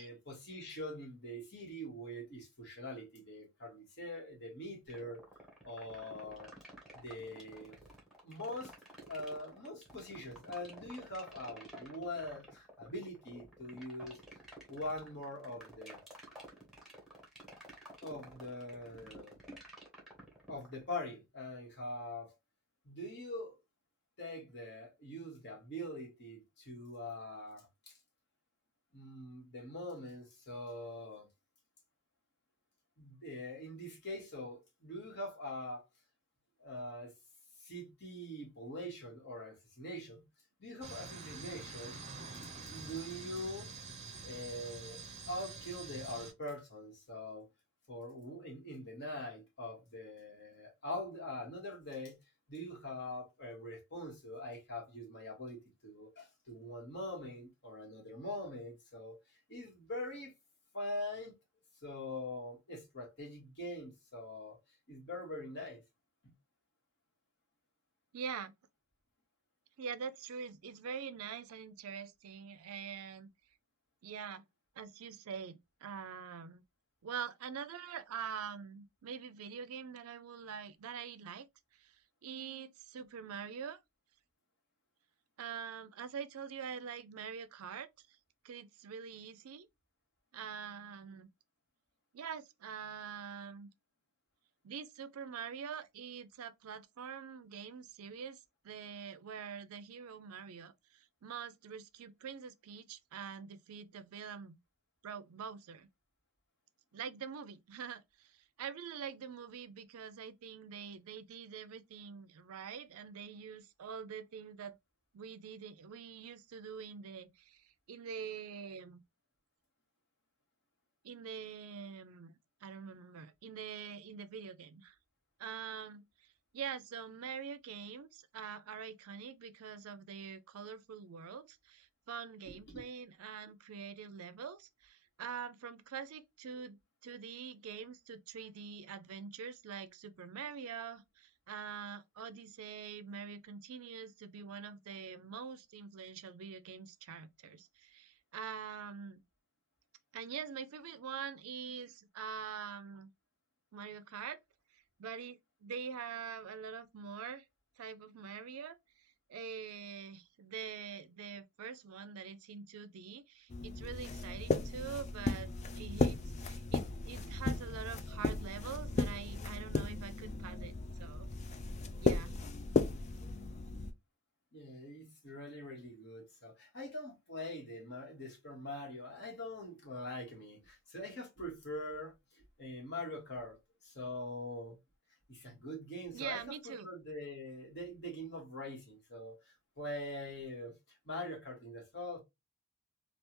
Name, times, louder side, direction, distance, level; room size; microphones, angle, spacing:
voice 1, 0.0-5.2 5.6-6.5 7.0-7.8 8.2-8.7 9.1-14.2 14.7-16.0 18.0-19.4 20.5-22.3 22.8-23.6 24.2-27.9 28.9-31.3 33.0-35.9 36.6-37.1 37.6-40.2 40.6-42.0 42.7-43.7 44.2-47.5 47.9-52.2 52.5-60.3 60.7-61.4 61.8-64.6 64.9-65.8 66.2-66.3 132.7-132.8 174.5-183.6 183.8-184.8 185.3-192.2, left 1 dB, 50° left, 1.5 m, -43 dB
fizzy underwater break, 4.9-20.8, right 1 dB, ahead, 1.0 m, -52 dB
sound 1, 40.8-46.3, right 4 dB, 30° right, 0.6 m, -47 dB
voice 2, 68.1-68.5 69.8-73.3 74.0-74.4 74.8-76.6 77.0-81.5 81.7-82.0 82.2-83.8 85.4-87.9 88.4-89.7 90.3-91.3 92.1-93.7 94.6-98.4 98.6-104.6 105.0-105.9 106.9-114.8 115.1-119.0 121.0-122.3 122.6-125.0 125.4-126.3 126.5-149.2 150.1-153.1 153.7-154.4 154.7-157.4 157.8-165.5 165.7-171.3 172.0-172.3 186.1-186.9, right 7 dB, 80° right, 0.4 m, -45 dB
sound 2, 163.5-173.9, left 3 dB, 30° left, 0.3 m, -36 dB
3.4 x 2.4 x 2.8 m
head